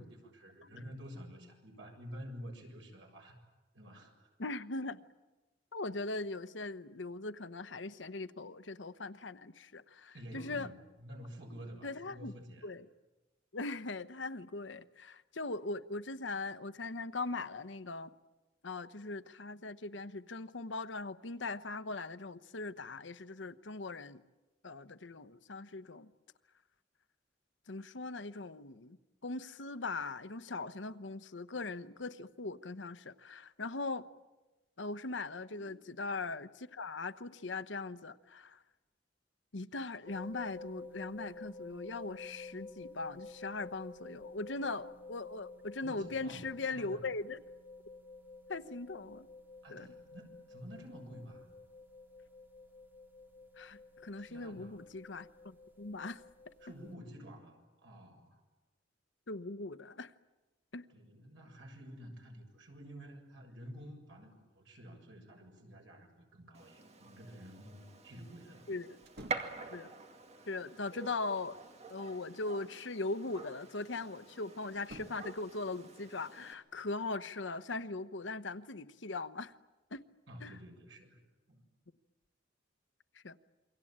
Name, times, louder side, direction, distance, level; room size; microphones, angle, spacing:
voice 1, 0.0-3.4 3.7-4.3 10.1-10.7 11.0-12.7 35.5-35.7 45.8-47.0 49.6-51.5 54.2-54.7 56.6-58.4 60.9-68.7 80.3-81.2 81.5-81.6, equal, 90° right, 7.0 m, -50 dB
voice 2, 4.4-5.0 5.7-10.7 11.8-12.3 12.6-12.9 13.5-18.1 18.6-24.2 24.6-26.1 27.7-29.0 29.2-34.1 34.8-38.6 39.5-47.4 48.5-49.3 49.7-49.9 53.6-56.2 59.3-60.1 60.7-60.9 68.7-69.0 69.7-69.9 70.5-71.6 71.9-79.5 79.9-80.0 80.4-80.6 83.1-83.4, left 3 dB, 80° left, 1.0 m, -40 dB
sound 1, 40.1-56.9, left 3 dB, 10° right, 2.6 m, -52 dB
Gunshot gunfire, 66.5-76.5, right 4 dB, 35° right, 2.3 m, -47 dB
sound 2, 69.0-69.7 71.3-72.1 74.7-75.4, right 1 dB, 65° right, 2.1 m, -53 dB
28.5 x 23.5 x 8.8 m
head